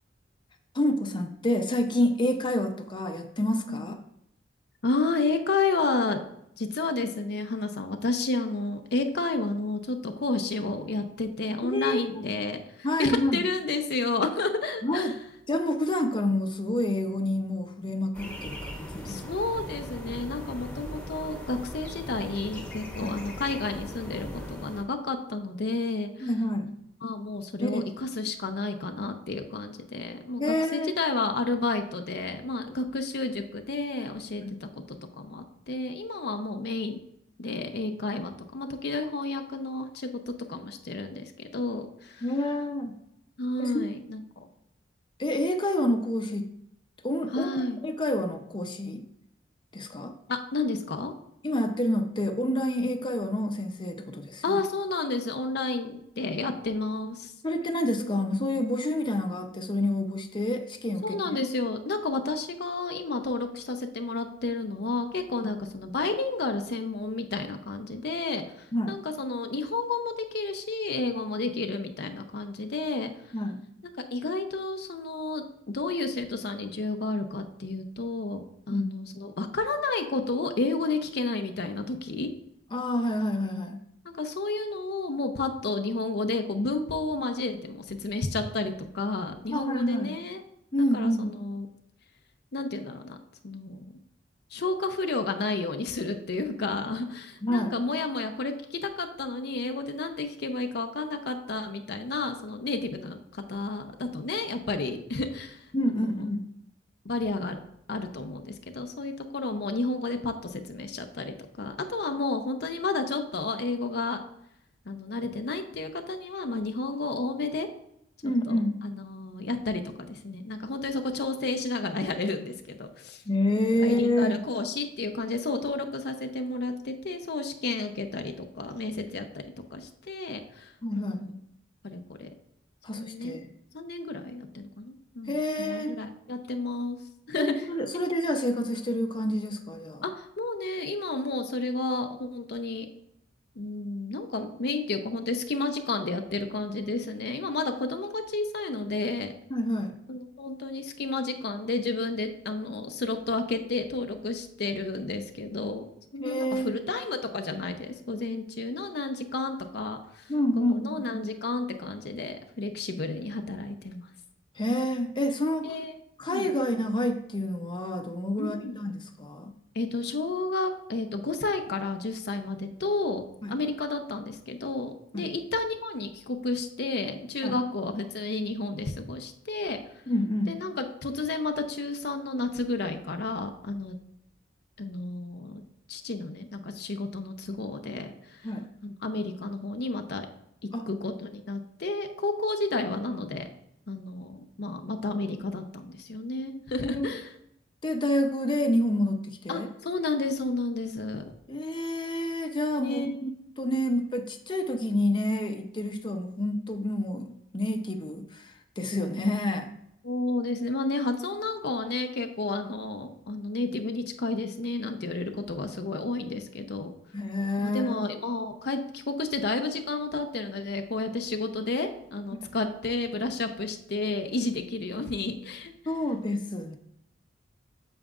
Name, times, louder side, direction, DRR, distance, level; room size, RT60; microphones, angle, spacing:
voice 1, 0.7-3.9 11.6-12.1 12.8-13.4 14.8-15.1 15.5-19.2 23.0-23.2 26.2-26.7 27.6-27.8 30.4-30.9 34.4-34.6 42.2-42.9 43.6-43.8 45.2-46.5 47.0-47.5 47.8-49.1 49.7-50.1 51.4-54.6 57.4-61.4 65.4-65.5 68.7-69.0 73.3-73.6 78.7-78.9 82.7-83.8 89.5-90.1 90.7-91.3 97.4-97.7 105.7-106.4 118.2-118.8 123.3-124.4 130.8-131.2 132.8-133.5 135.3-136.0 137.4-140.1 149.5-150.0 156.2-156.8 160.3-161.3 164.6-165.7 166.2-169.5 173.4-173.5 175.1-175.3 177.4-177.5 180.1-180.5 188.4-188.7 190.7-190.9 196.8-197.1 197.8-199.7 201.5-203.3 203.6-209.7 217.1-218.1 225.9-226.8, left 1 dB, 25° left, 5 dB, 0.7 m, -28 dB
voice 2, 4.8-6.2 6.6-15.1 19.0-26.3 27.0-37.0 37.4-42.3 43.4-44.5 47.3-47.8 50.3-51.1 54.4-57.3 58.0-58.1 61.0-73.1 73.8-78.4 78.7-82.3 84.1-90.4 90.9-91.7 92.5-93.2 93.4-93.8 94.5-106.1 107.0-107.6 107.9-114.2 114.9-117.7 118.5-119.8 120.1-123.2 123.6-129.4 129.7-131.4 131.8-132.3 132.9-133.4 133.7-137.0 137.3-137.6 140.0-142.9 143.6-149.3 150.1-155.8 156.1-160.3 160.6-164.1 165.6-165.9 166.3-166.5 168.4-168.8 169.7-173.2 173.5-179.8 180.5-184.0 184.8-185.6 185.9-188.5 188.8-190.3 190.6-193.5 193.9-197.3 199.5-201.2 202.8-203.2 210.0-216.9 217.6-225.7, left 3 dB, 65° left, 6 dB, 0.6 m, -31 dB
sound 1, 18.1-24.8, equal, 10° left, 1.1 m, -39 dB
8.8 x 7.0 x 2.4 m, 0.75 s
head